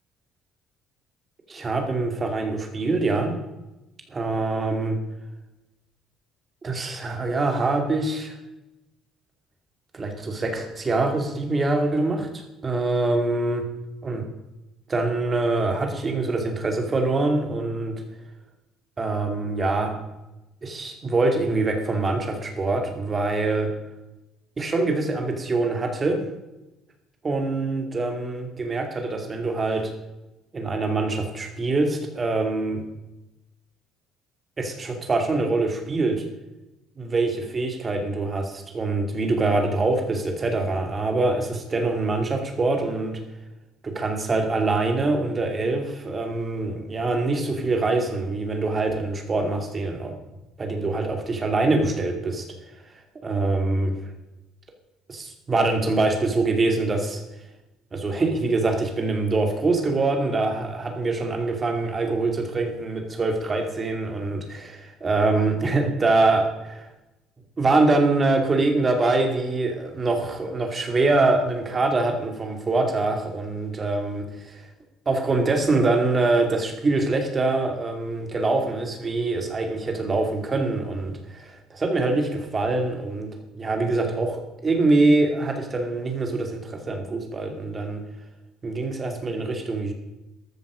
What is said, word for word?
Ich habe im Verein gespielt, ja. Ähm, das, ja, habe ich vielleicht so sechs Jahre, sieben Jahre gemacht. Ähm, und dann äh, hatte ich irgendwie so das Interesse verloren und ähm, ja, ich wollte irgendwie weg vom Mannschaftssport, weil ich schon gewisse Ambitionen hatte und ähm, gemerkt hatte, dass wenn du halt in einer Mannschaft spielst, ähm, es schon, zwar schon eine Rolle spielt, welche Fähigkeiten du hast und wie du gerade drauf bist, et cetera. Aber es ist dennoch ein Mannschaftssport und du kannst halt alleine unter elf ähm, ja nicht so viel reißen, wie wenn du halt einen Sport machst, den, bei dem du halt auf dich alleine gestellt bist. Ähm, Es war dann zum Beispiel so gewesen, dass, also wie gesagt, ich bin im Dorf groß geworden, da hatten wir schon angefangen, Alkohol zu trinken mit zwölf, dreizehn und ähm, da waren dann äh, Kollegen dabei, die noch, noch schwer einen Kater hatten vom Vortag und ähm, aufgrund dessen dann äh, das Spiel schlechter ähm, gelaufen ist, wie es eigentlich hätte laufen können. Und das hat mir halt nicht gefallen. Und ja, wie gesagt, auch irgendwie hatte ich dann nicht mehr so das Interesse am Fußball. Und dann ging es erstmal in Richtung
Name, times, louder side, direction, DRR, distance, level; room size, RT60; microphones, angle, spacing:
voice 1, 1.5-3.4 4.1-5.0 6.6-8.4 9.9-13.6 14.0-14.2 14.9-18.0 19.0-20.0 20.6-23.7 24.6-26.2 27.2-29.9 30.5-32.8 34.6-36.2 37.0-43.2 43.8-50.2 50.6-52.5 53.2-53.9 55.1-57.2 57.9-64.4 65.0-66.9 67.6-74.7 75.1-83.3 83.5-88.0 88.6-89.9, right 3 dB, 20° right, 4 dB, 2.5 m, -24 dB
13.5 x 13.5 x 5.1 m, 0.96 s
cardioid pair, 170°, 0 cm